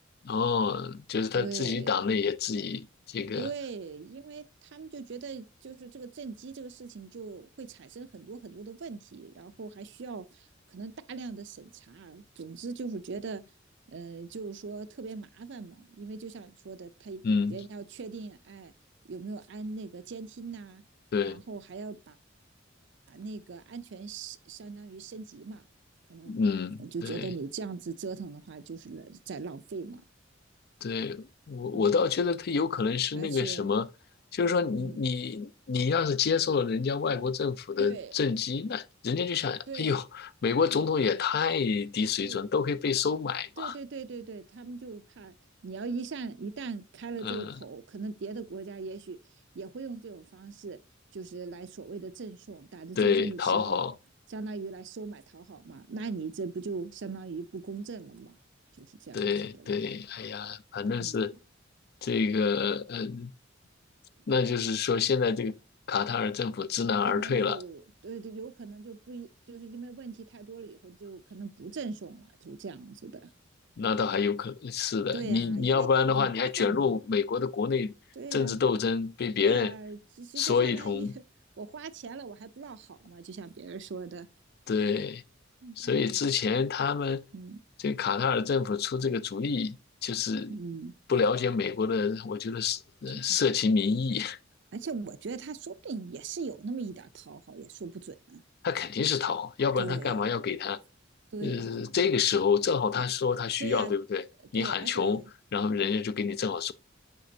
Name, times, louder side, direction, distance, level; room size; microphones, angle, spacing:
voice 1, 0.2-3.5 17.2-17.6 21.1-21.4 26.3-27.3 30.8-33.9 34.3-43.8 47.2-47.5 53.0-53.9 59.1-61.3 62.0-63.3 64.3-65.6 65.9-67.6 73.8-77.9 78.3-79.7 80.4-81.1 84.7-85.2 85.8-87.2 87.8-89.8 90.0-90.5 91.1-94.4 98.6-100.8 101.4-104.2 104.5-105.2 105.5-106.7, left 5 dB, 55° left, 0.4 m, -28 dB
voice 2, 1.3-2.0 3.4-13.4 13.9-17.2 17.5-18.7 19.1-20.8 21.3-22.2 23.1-25.7 26.1-26.4 26.8-30.0 31.7-32.0 33.1-33.7 34.8-35.0 37.8-38.1 39.7-40.0 40.6-40.9 42.0-42.5 43.6-45.3 45.6-49.2 49.5-50.8 51.1-53.8 54.3-58.4 58.8-59.7 61.0-61.3 67.1-73.3 75.1-76.9 78.2-78.6 79.4-81.2 81.6-84.3 85.6-86.2 87.3-87.6 90.5-90.9 93.2-93.4 94.7-98.4 99.8-100.3 101.3-101.9 102.9-103.0 103.6-103.9 104.5-105.3, right 4 dB, 65° right, 0.5 m, -40 dB
8.0 x 5.1 x 2.7 m
head